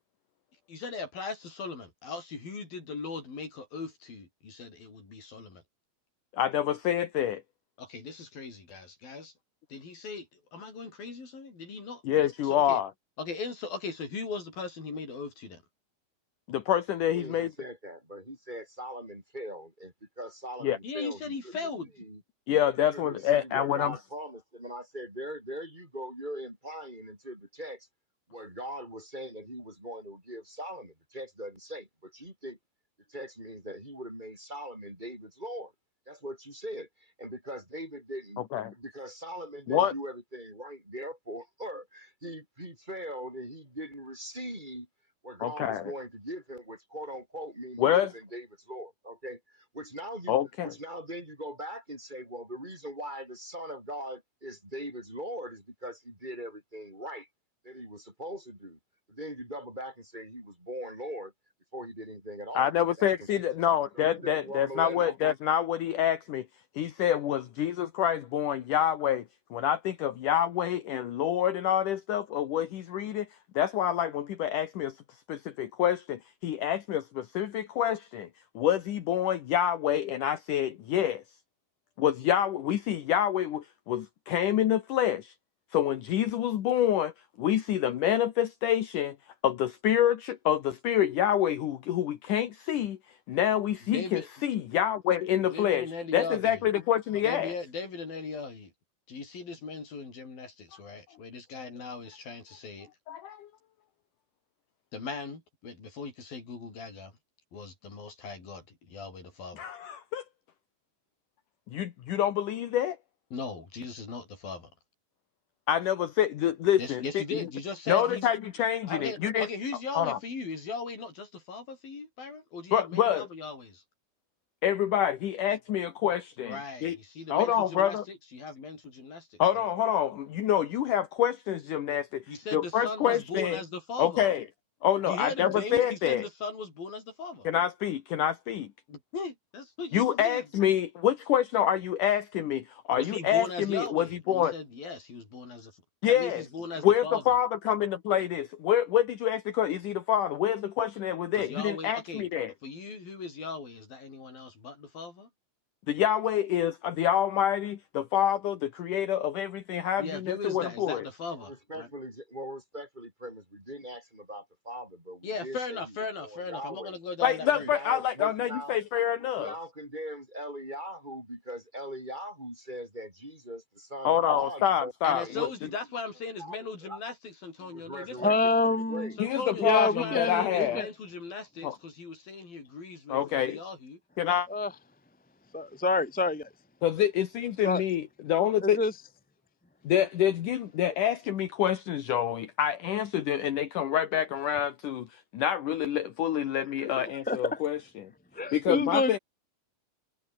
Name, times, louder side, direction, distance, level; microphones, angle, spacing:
voice 1, 0.7-5.6 7.8-9.3 9.7-12.0 12.4-12.8 13.2-15.6 20.8-21.9 93.9-94.3 95.5-96.6 97.2-98.7 99.1-102.9 104.9-107.1 107.5-109.6 113.3-114.7 116.8-118.3 118.9-123.8 126.4-129.7 132.3-134.3 135.0-137.5 138.9-140.4 142.9-145.8 146.1-147.2 151.3-152.3 152.6-155.3 160.0-161.9 165.2-167.7 175.0-178.3 179.2-184.0, left 4 dB, 85° left, 8.7 m, -38 dB
voice 2, 6.4-7.4 12.1-12.9 16.5-17.5 20.6-20.8 22.5-24.0 38.5-38.7 39.7-39.9 45.4-45.9 47.8-48.1 50.3-50.7 62.5-66.5 66.8-69.2 69.5-73.3 73.6-74.9 75.3-78.3 78.6-81.2 82.0-85.3 85.7-87.1 87.4-89.2 89.4-93.0 93.3-97.5 103.1-103.5 109.6-110.2 111.7-113.0 115.7-117.2 117.9-119.5 119.9-120.2 122.7-123.3 124.6-127.0 127.3-128.0 129.4-132.2 132.5-133.6 134.0-134.4 134.8-136.2 137.4-138.7 139.9-144.5 146.0-146.4 146.8-152.5 155.9-161.0 167.2-169.5 174.0-175.5 179.2-180.8 181.6-181.8 183.1-183.6 184.2-184.5 186.8-188.8 189.8-198.1 198.5-199.2, left 11 dB, 70° left, 2.9 m, -27 dB
voice 3, 17.0-21.7 22.0-22.2 22.9-27.9 28.3-32.6 33.1-35.7 36.1-38.4 38.7-44.9 45.2-57.3 57.6-58.8 59.1-61.3 61.7-62.7 63.0-63.3 63.9-65.3 161.4-167.0 167.6-168.8 169.2-174.9 175.2-176.0 176.4-177.0 177.6-179.2 179.6-179.8, equal, 10° right, 6.2 m, -41 dB
voice 4, 178.2-179.1 179.6-180.9 184.5-184.7 185.5-186.5 187.6-187.8 188.6-188.9 197.3-197.6 198.3-199.2, left 2 dB, 5° left, 1.5 m, -27 dB
omnidirectional pair, 4.0 m